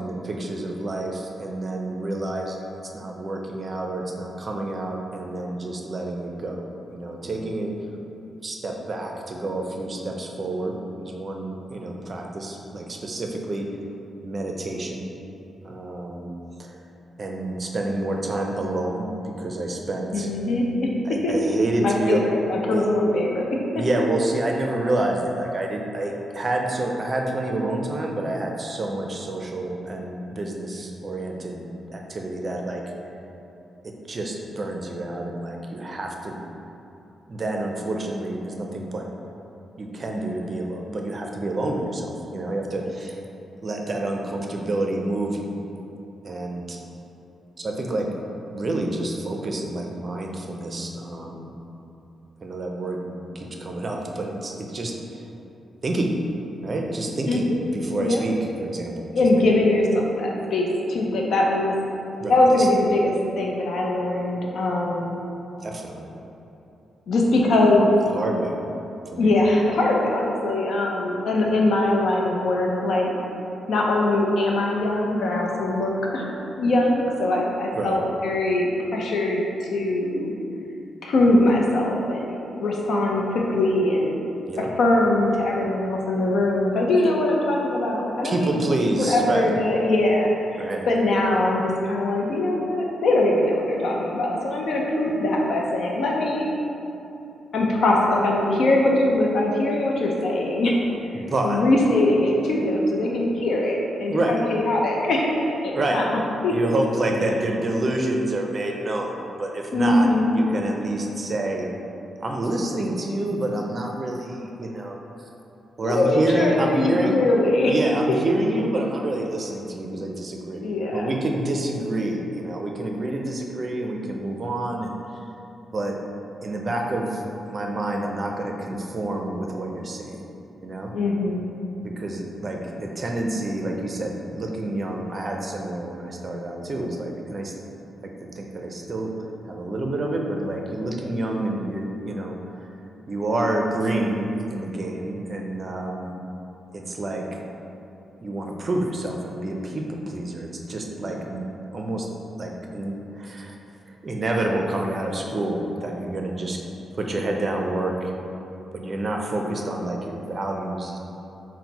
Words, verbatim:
and pictures of life, and then realizing it's not working out or it's not coming out, and then just letting it go. You know, taking a step back to go a few steps forward is one, you know, practice, like specifically meditation, um, and spending more time alone, because I spent, I, I hated to be, yeah, well see, I never realized it, like I didn't, I had, so I had plenty of alone time, but I had so much social and business oriented activity that like, it just burns you out, and like you have to, then unfortunately there's nothing but you can do to be alone, but you have to be alone with yourself, you know, you have to let that uncomfortability move you. And so I think like really just focus on like mindfulness. Um, I know that word keeps coming up, but it's, it's just thinking, right? Just thinking before I yeah. speak, for example. And giving yourself that space too. Like that was, that was gonna be the biggest thing that I learned. Um, Definitely. Just because. The hard way. Yeah, the hard way, honestly. Um, and in my line of work, like, not only am I young, but I also look young, so I, I felt very pressured to prove myself and respond quickly and affirm to everyone else in the room. But you know what I'm talking about. People please. Right. Yeah. Right. But now I'm just kind of like, you know what? They don't even know what they're talking about. So I'm going to prove that by saying, let me, I'm processing, I'm hearing what you're, I'm hearing what you're saying, but restating it to them so they can hear it and right. be chaotic. Right. You hope like that their delusions are made known, but if not, you can at least say, I'm listening to you, but I'm not really, you know, or I'm hearing, I'm hearing, yeah, I'm hearing you, but I'm not really listening to you because I disagree. Yeah. But we can disagree, you know, we can agree to disagree and we can move on, and, but in the back of my mind, I'm not going to conform with what you're saying, you know? Mm-hmm. Because, like, the tendency, like you said, looking young, I had similar when I started out, too. It's like, and I like to think that I still have a little bit of it, but, like, you're looking young and you're, you know, you are green in the game, and um, it's like you want to prove yourself and be a people pleaser. It's just, like, almost, like, inevitable coming out of school that you're going to just put your head down and work, but you're not focused on like your values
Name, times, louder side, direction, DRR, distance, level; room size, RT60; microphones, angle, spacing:
voice 1, 0.0-7.7 8.4-13.7 14.2-15.0 15.6-16.3 16.6-16.8 17.2-20.3 21.1-22.2 22.7-22.9 23.8-32.8 33.8-36.4 37.3-39.1 39.8-43.2 43.6-45.5 46.2-46.8 47.6-48.1 48.5-51.5 52.4-53.1 53.3-55.3 55.8-56.1 56.6-59.1 59.4-59.5 62.2-62.7 65.6-66.1 68.1-68.6 69.1-69.3 77.7-78.0 84.5-84.7 88.2-89.5 90.6-90.9 101.1-101.6 104.1-104.4 105.7-106.1 106.5-110.1 110.3-111.7 112.2-115.0 115.8-117.2 117.7-120.6 120.9-124.9 125.7-126.0 126.4-130.2 130.6-130.9 131.8-137.5 138.0-139.1 139.4-142.4 143.1-146.1 146.7-147.3 148.2-151.5 151.7-152.1 152.4-153.6 153.9-156.6 157.0-158.1 158.7-161.0, right 2 dB, 40° right, 1 dB, 0.4 m, -28 dB
voice 2, 20.1-20.9 21.2-21.3 21.8-23.6 57.3-57.4 58.0-58.2 59.1-61.7 62.3-65.2 67.1-68.0 69.2-73.1 73.6-76.3 76.6-80.3 81.0-84.2 84.6-96.5 97.5-100.8 101.4-106.5 109.7-110.3 115.8-117.7 120.6-121.1 130.9-131.4, left 1 dB, 75° left, -1 dB, 0.5 m, -22 dB
4.3 x 2.1 x 4.1 m, 2.9 s
cardioid pair, 85°, 0 cm